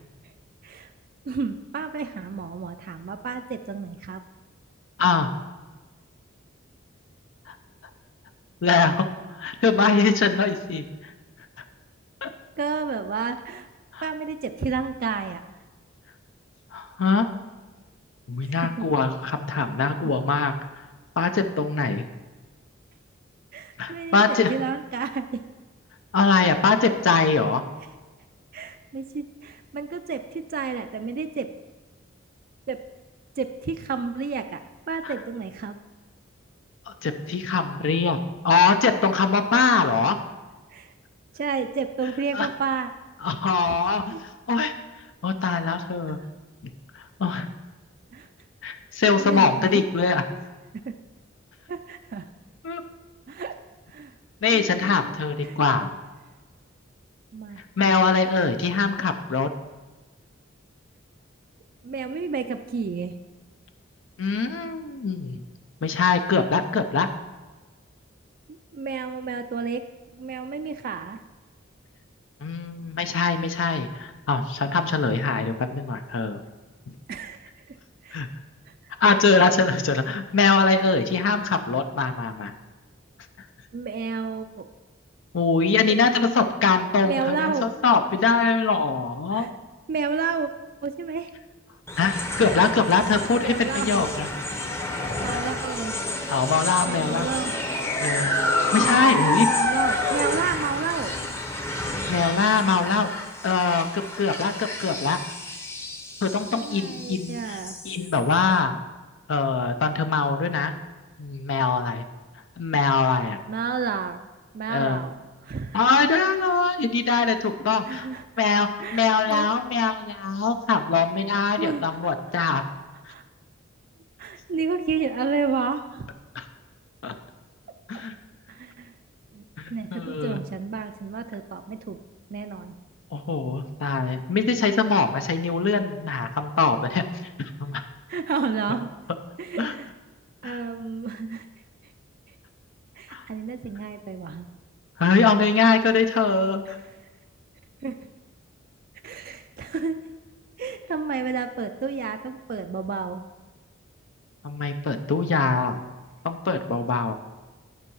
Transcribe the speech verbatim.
ป้าไปหาหมอหมอถามว่าป้าเจ็บตรงไหนครับอ้าวแล้วเธอใบ้ให้ฉันหน่อยสิก็แบบว่าป้าไม่ได้เจ็บที่ร่างกายอ่ะฮะไม่น่ากลัวคำถามน่ากลัวมากป้าเจ็บตรงไหนป้าเจ็บที่ร่างกายอะไรอ่ะป้าเจ็บใจเหรอไม่ใช่มันก็เจ็บที่ใจแหละแต่ไม่ได้เจ็บเจ็บเจ็บที่คำเรียกอ่ะป้าเจ็บตรงไหนครับเจ็บที่คำเรียกอ๋อเจ็บตรงคำว่าป้าเหรอใช่เจ็บตรงเรียกว่าป้าอ๋อโอ้ยโอ้ตายแล้วเธอเซลล์สมองกระดิกเลยอ่ะนี่ฉันถามเธอดีกว่าแมวอะไรเอ่ยที่ห้ามขับรถแมวไม่มีใบขับขี่ไงอืมไม่ใช่เกือบละเกือบละแมวแมวตัวเล็กแมวไม่มีขาอืมไม่ใช่ไม่ใช่อ๋อฉันทำเฉลยหายเดี๋ยวแป๊บนึงหน่อยเอออ่าเจอแล้วเจอแล้วเจอแล้วแมวอะไรเอ่ยที่ห้ามขับรถมามามาแมวโอ้ยอันนี้น่าจะประสบการณ์ตรงทดสอบไปได้หรอแมวเล่าโอ้ใช่ไหมฮะเกือบแล้วเกือบแล้วเธอพูดให้เป็นประโยคนะเอาเมาเล่าแมวเล่าไม่ใช่อุ้ยแมวล่าเมาเล่าแมวล่าเมาเล่าเออเกือบเกือบแล้วเกือบเกือบแล้วเธอต้องต้องอินอินอินแบบว่าเออตอนเธอเมาด้วยนะแมวอะไรแมวอะไรอ่ะแมวล่าแมวอ๋อได้เลยยินดีได้เลยถูกต้องแมวแมวแล้วแมวแล้วขับรถไม่ได้เดี๋ยวตำรวจจับนี่ก็คิดอย่างอะไรวะเนี่ยเธอพูดเจอฉันบ้างฉันว่าเธอตอบไม่ถูกแน่นอนโอ้โหตายไม่ได้ใช้สมองนะใช้นิ้วเลื่อนหาคำตอบเลยเนี่ยเอาเหรออันนี้น่าจะง่ายไปว่ะเฮ้ยเอาง่ายๆก็ได้เธอทำไมเวลาเปิดตู้ยาต้องเปิดเบาๆทำไมเปิดตู้ยาต้องเปิดเบา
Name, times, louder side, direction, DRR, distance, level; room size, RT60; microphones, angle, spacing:
voice 1, 1.3-4.2 12.6-13.7 14.0-15.4 18.4-18.9 20.0-20.1 23.5-25.4 28.5-31.5 32.7-32.8 33.4-34.6 34.9-35.7 40.7-40.9 41.3-42.9 43.6-43.8 44.1-44.2 46.1-46.2 48.1-48.3 49.2-49.8 50.9-51.0 51.7-52.3 53.3-53.5 53.9-54.2 54.5-55.2 55.4-55.6 57.3-57.6 61.8-63.2 68.7-69.8 70.1-71.2 77.1-77.5 78.0-78.2 83.7-84.7 85.8-86.2 87.0-87.7 89.3-89.5 89.9-90.5 90.8-91.3 93.4-94.1 95.2-96.0 96.8-97.5 98.8-101.1 106.5-107.8 113.5-114.2 114.5-115.8 117.8-118.2 118.8-119.5 121.6-122.1 123.1-123.2 124.2-126.1 127.9-128.0 128.5-128.9 129.3-132.0 132.3-132.8 138.1-138.9 139.4-139.9 140.4-141.5 143.0-144.5 147.8-148.0 149.0-150.0 150.6-153.2, right 5 dB, 50° right, 8 dB, 0.3 m, -30 dB
voice 2, 5.0-5.3 7.5-7.6 8.6-9.1 9.3-11.1 12.2-12.3 13.9-14.1 16.7-17.3 18.3-20.5 21.2-22.0 23.8-24.5 26.1-27.6 35.0-35.1 37.0-38.2 38.4-40.2 42.3-42.5 43.2-44.7 45.2-46.2 47.2-47.5 48.6-50.2 52.6-52.8 54.4-55.9 57.8-59.5 64.2-65.4 65.8-67.1 72.4-76.4 78.1-78.3 79.0-82.5 85.3-89.5 92.0-94.3 96.3-97.3 98.0-98.3 98.7-99.5 102.1-103.1 103.4-105.2 106.2-107.6 107.8-108.8 109.3-110.7 111.2-112.1 112.6-113.4 114.7-115.0 115.7-118.1 118.4-122.6 126.4-126.5 127.0-127.1 127.9-128.1 129.6-130.4 133.1-137.0 137.4-137.8 139.6-139.7 140.4-140.6 143.1-143.2 145.0-146.8 154.4-155.8 156.2-157.1, left 4 dB, 70° left, 8 dB, 0.5 m, -22 dB
sound 1, 91.9-108.3, left 2 dB, 15° left, 0.6 m, -29 dB
11.0 x 4.5 x 5.4 m, 1.3 s
head